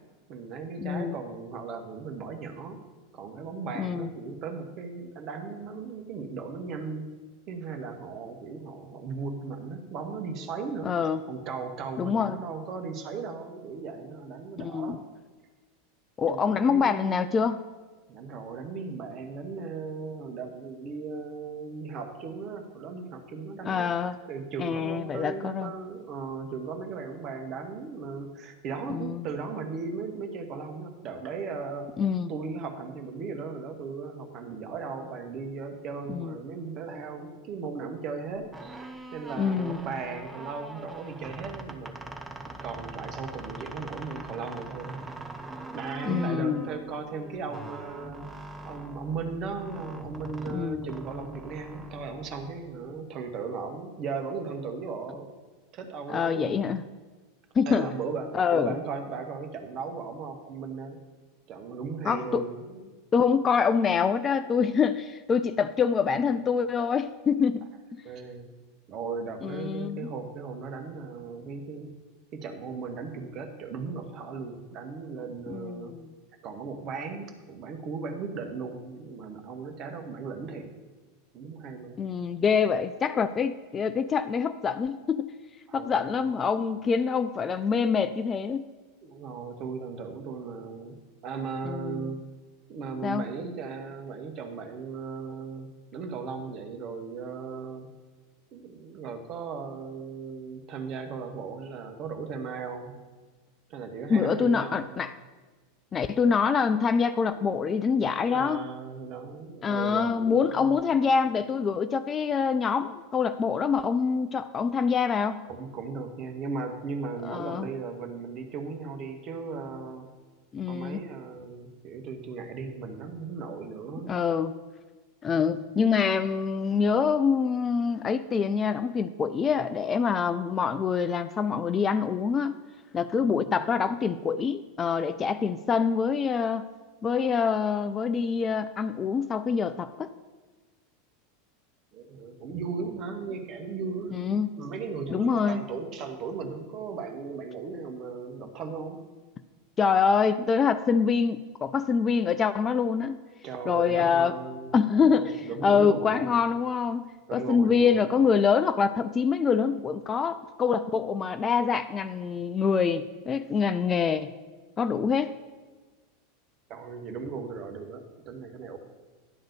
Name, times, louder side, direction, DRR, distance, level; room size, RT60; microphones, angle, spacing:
voice 1, 0.3-2.9 3.1-7.1 7.5-15.1 16.3-17.3 18.1-23.9 24.3-31.9 32.3-38.8 39.1-42.0 42.4-45.1 45.7-48.3 48.6-55.3 55.7-56.6 57.7-61.0 61.5-62.9 68.0-68.5 68.9-72.0 72.3-75.9 76.4-80.7 81.3-82.0 85.7-86.4 89.0-90.9 91.2-92.2 92.7-97.9 98.5-102.9 103.7-105.0 108.2-110.8 115.5-120.1 120.7-124.2 125.3-125.6 133.2-133.6 141.9-144.3 144.6-149.0 153.4-156.4 157.3-158.0 166.7-168.8, right 5 dB, 40° right, 5 dB, 1.2 m, -37 dB
voice 2, 0.8-1.2 3.8-4.1 10.8-11.2 12.0-12.4 14.6-15.0 16.2-17.6 23.6-24.2 24.6-25.7 28.9-29.3 32.0-32.3 36.1-36.4 39.4-39.8 46.0-46.6 50.5-50.9 56.1-56.8 57.6-57.9 58.3-58.7 62.1-62.5 63.1-67.6 69.4-70.1 75.5-76.1 82.0-85.3 85.7-88.7 91.6-92.1 93.0-93.3 104.1-105.1 105.9-108.6 109.6-115.4 117.2-117.7 120.5-121.0 124.1-124.5 125.2-132.6 132.9-136.7 137.0-140.1 144.1-144.5 145.1-145.6 149.8-153.2 153.7-154.4 154.7-157.0 157.3-164.3 164.8-165.3, left 6 dB, 25° left, 11 dB, 0.3 m, -25 dB
sound 1, 38.4-53.0, right 2 dB, 10° right, 0.8 m, -42 dB
11.0 x 3.9 x 6.7 m, 1.3 s
figure-of-eight pair, 85°, 0 cm